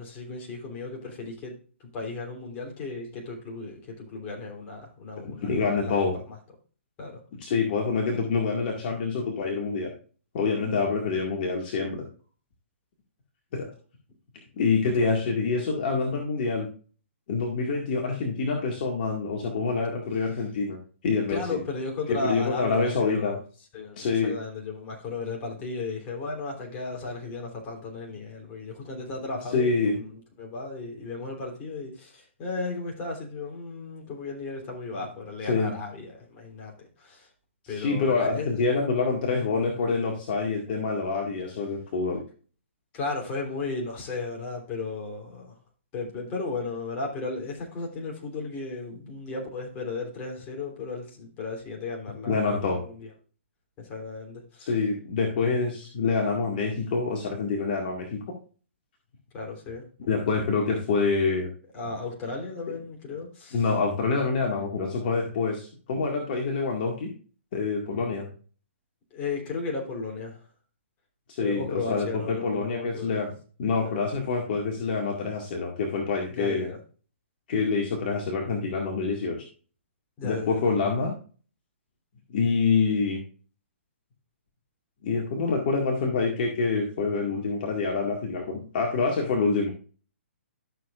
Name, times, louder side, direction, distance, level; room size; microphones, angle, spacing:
voice 1, 0.0-1.6 1.9-5.9 6.3-6.4 7.0-7.2 14.9-15.2 21.3-23.4 23.7-37.3 37.7-38.6 42.9-45.6 45.9-53.1 53.8-54.7 59.3-59.8 61.7-63.7 69.1-70.4 71.4-73.2 73.8-74.0 76.3-76.8 80.2-80.8, left 3 dB, 25° left, 3.3 m, -35 dB
voice 2, 5.2-6.1 7.4-9.9 10.3-12.1 13.5-13.7 14.6-16.7 17.3-20.8 21.0-21.6 22.1-23.4 24.0-24.4 29.5-30.0 35.5-35.7 37.8-42.2 52.3-52.8 54.6-58.2 60.1-61.5 63.5-67.1 67.5-68.3 71.3-73.3 73.6-76.7 77.5-79.4 80.2-81.1 82.3-83.2 85.0-89.7, left 4 dB, 45° left, 2.0 m, -26 dB
12.5 x 6.7 x 2.5 m
hypercardioid pair, 135°, 7 cm